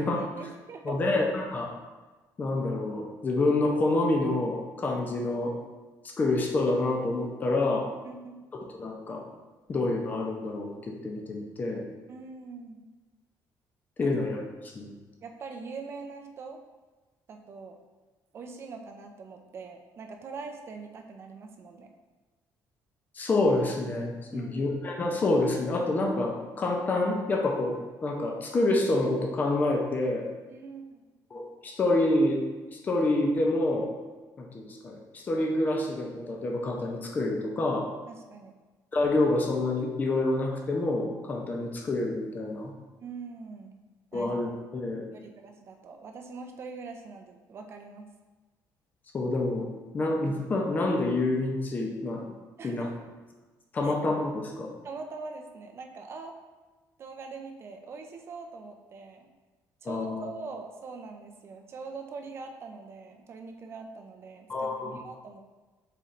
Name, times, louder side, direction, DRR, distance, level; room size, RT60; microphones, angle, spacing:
voice 1, 0.0-1.2 8.0-8.4 12.1-12.8 14.0-14.1 15.2-16.6 17.3-17.8 18.3-21.9 24.3-24.6 30.5-31.1 38.1-38.5 43.0-43.7 44.1-44.4 45.1-48.1 52.6-53.0 53.8-53.9 54.8-56.3 57.0-59.3 59.8-65.4, right 4 dB, 35° right, 4 dB, 0.4 m, -43 dB
voice 2, 0.8-1.7 2.4-5.6 6.2-7.9 8.8-9.2 9.7-11.8 14.0-14.4 14.7-14.9 23.2-30.3 31.3-32.4 32.8-33.9 34.4-37.9 38.9-42.7 44.1-45.0 49.1-49.7 49.9-52.2 52.6-52.9 53.7-54.7 59.8-60.2 64.5-65.0, left 2 dB, 25° left, 1 dB, 0.5 m, -27 dB
4.1 x 3.1 x 3.8 m, 1.2 s
cardioid pair, 170°, 7 cm